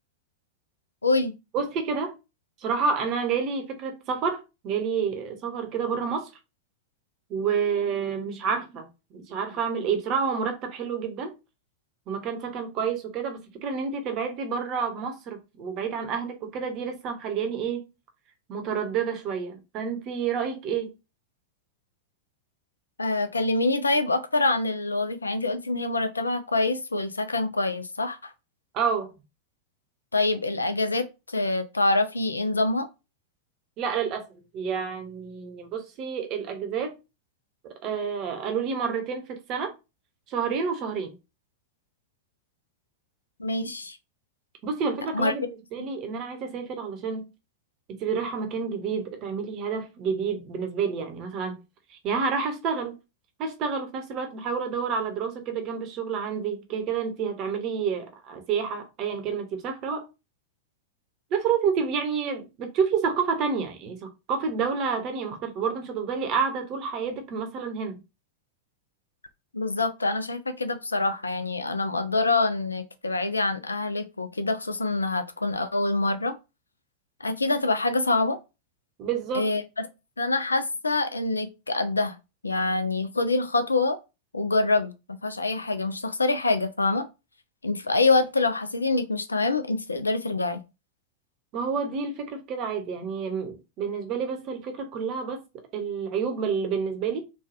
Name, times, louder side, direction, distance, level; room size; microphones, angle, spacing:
voice 1, 1.0-1.3 23.0-28.3 30.1-32.9 43.4-44.0 45.1-45.3 45.8-45.9 69.5-76.3 77.2-78.4 79.3-79.9 80.2-82.2 82.4-84.0 84.3-87.1 87.6-90.6, left 3 dB, 80° left, 0.3 m, -25 dB
voice 2, 1.5-2.1 2.6-6.3 7.3-8.9 9.1-11.3 12.1-17.9 18.5-20.9 28.7-29.1 33.8-34.2 34.5-36.9 37.6-39.7 40.3-41.2 44.6-47.3 47.9-51.6 51.9-53.0 53.4-60.1 61.3-68.0 79.0-79.5 91.5-95.4 95.7-97.2, right 6 dB, 40° right, 0.7 m, -29 dB
3.1 x 2.2 x 2.5 m
figure-of-eight pair, 90°, 0 cm